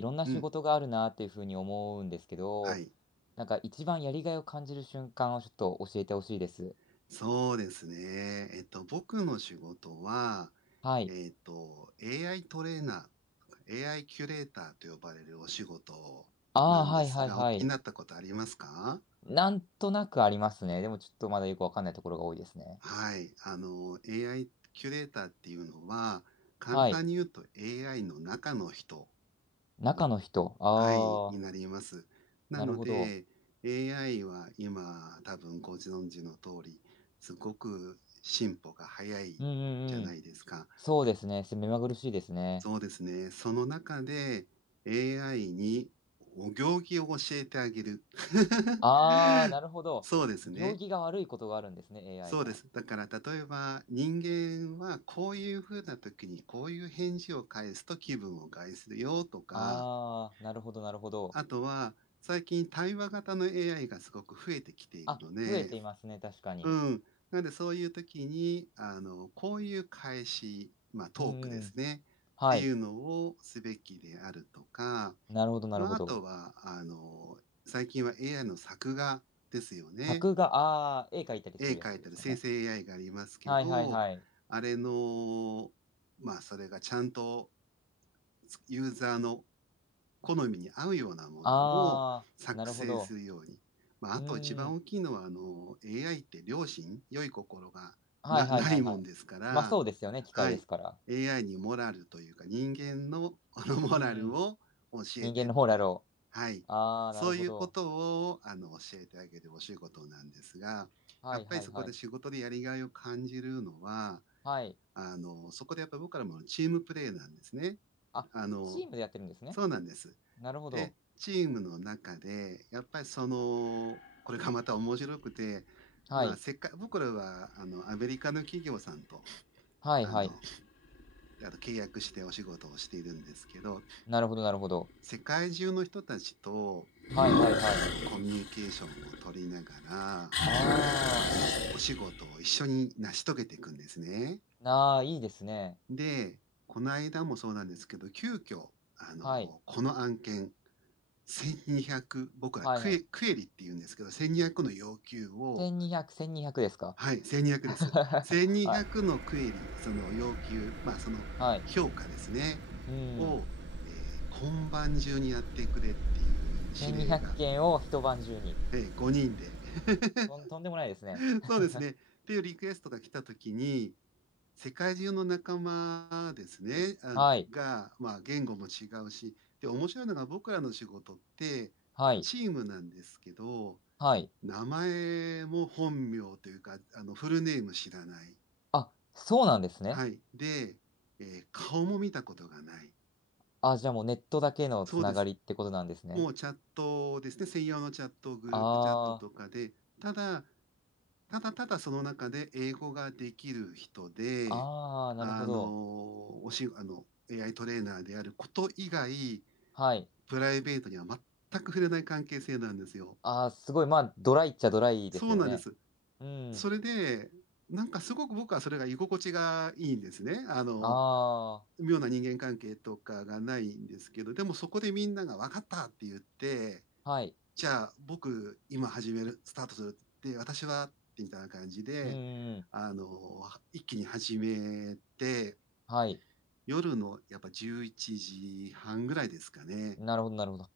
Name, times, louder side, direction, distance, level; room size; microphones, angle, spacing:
voice 1, 0.0-2.8 3.4-6.7 10.8-11.1 16.5-17.6 19.3-22.8 26.7-27.0 29.8-31.3 32.6-33.1 39.4-40.1 40.8-42.6 48.8-50.0 50.6-52.3 59.5-61.3 65.1-65.2 65.5-66.7 71.2-71.7 72.4-72.6 75.3-76.1 80.2-81.4 81.7-81.8 83.5-84.2 91.4-92.2 92.5-93.1 94.1-94.7 98.2-98.8 99.5-100.9 105.2-106.0 106.7-107.7 111.2-111.9 114.5-114.7 118.1-118.2 118.7-119.5 120.4-120.9 126.1-126.3 129.8-130.3 134.1-134.9 137.1-137.8 140.5-141.3 144.6-145.7 149.2-149.5 152.6-152.9 155.6-156.9 157.9-158.2 158.7-158.8 161.4-161.6 162.9-163.3 166.8-168.6 170.5-171.2 177.2-177.4 182.0-182.2 184.0-184.3 188.7-188.9 189.2-190.0 193.6-195.3 195.6-196.2 198.5-199.2 204.5-205.7 209.8-210.0 213.2-215.6 216.2-216.6 220.8-221.6 227.1-227.3 232.0-232.6 235.9-236.2 240.0-240.7, left 4 dB, 20° left, 0.4 m, -31 dB
voice 2, 7.1-10.5 11.1-13.1 13.7-16.2 16.7-16.9 17.2-17.8 18.1-19.0 22.8-24.5 24.7-26.2 26.6-27.3 27.5-29.0 30.8-32.0 32.5-33.2 33.6-36.8 37.2-37.9 38.2-39.4 39.9-40.6 42.6-44.4 44.9-45.9 46.3-49.6 50.0-50.7 52.2-59.8 61.3-61.9 62.2-64.6 64.9-65.7 66.6-67.0 67.3-70.7 70.9-72.0 72.5-75.1 75.7-77.4 77.7-79.2 79.5-80.2 81.6-84.0 84.5-85.7 86.2-87.5 88.7-89.4 90.2-92.0 92.4-93.6 94.0-97.9 98.3-99.7 100.3-100.6 101.1-104.5 104.9-105.5 106.3-106.6 107.2-110.9 111.3-114.2 115.0-117.8 118.3-118.8 119.5-120.1 120.7-120.9 121.2-124.0 124.3-125.9 126.1-129.4 130.0-130.6 131.4-134.0 135.1-136.8 137.6-140.3 141.1-144.4 145.9-146.4 146.7-148.7 149.0-150.5 151.3-155.7 157.0-157.8 158.3-161.2 161.7-162.6 163.2-163.5 163.8-167.3 168.7-170.5 171.1-171.9 172.3-173.9 174.6-177.2 177.5-179.3 179.6-181.7 182.2-183.7 184.4-188.3 189.9-190.7 191.2-192.9 194.9-195.2 196.1-199.0 199.2-199.7 200.0-200.4 201.3-204.6 205.2-207.0 207.3-209.4 210.3-211.2 211.5-213.1 215.2-215.7 216.5-217.4 217.7-221.0 221.8-226.8 227.6-229.9 230.2-230.9 231.2-232.2 232.7-233.6 233.9-235.5 236.7-240.0, right 4 dB, 85° right, 0.7 m, -36 dB
sound 1, 123.4-124.1 124.7-124.8 130.1-130.5 131.0-131.1 131.6-131.7 132.0-132.1 133.6-133.7 137.0-139.6 139.9-142.3, left 3 dB, 90° left, 2.3 m, -31 dB
sound 2, 158.8-170.0, right 1 dB, 55° right, 0.9 m, -36 dB
6.5 x 2.7 x 2.4 m
head